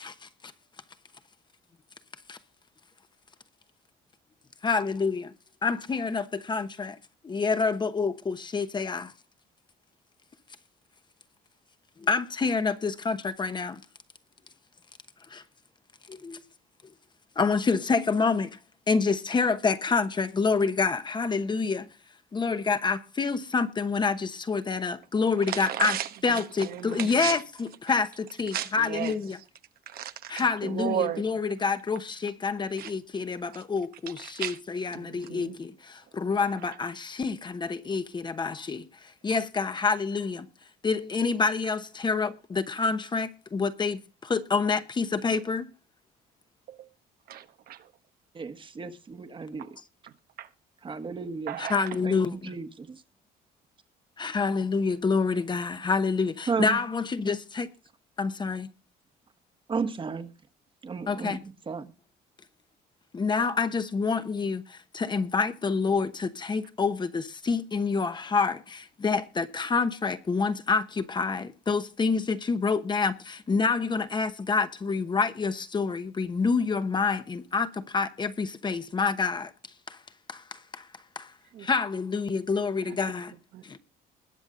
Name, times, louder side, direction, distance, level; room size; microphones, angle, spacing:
voice 1, 4.6-5.3 5.6-6.9 7.2-9.1 12.1-13.8 15.3-15.4 16.2-16.4 17.4-18.5 18.9-21.8 22.3-26.0 26.2-29.4 30.3-35.7 36.1-38.8 39.2-40.4 40.8-44.0 44.3-45.6 51.6-52.4 54.2-57.7 58.2-58.7 61.1-61.4 63.1-64.6 64.9-77.7 77.9-79.5 81.6-83.3, left 4 dB, 25° left, 1.1 m, -27 dB
voice 2, 25.5-27.4 28.5-29.1 29.9-31.2 32.8-32.9 34.2-34.6 34.9-35.5 47.3-47.8 50.4-50.5 51.5-51.8 81.5-81.7 82.9-83.0 83.5-83.8, right 10 dB, 65° right, 1.1 m, -34 dB
voice 3, 48.3-49.7 50.8-51.6 52.0-53.0 56.5-56.8 59.7-60.3 60.8-61.9, right 5 dB, 30° right, 1.5 m, -33 dB
21.0 x 7.2 x 3.9 m
cardioid pair, 110°, 17 cm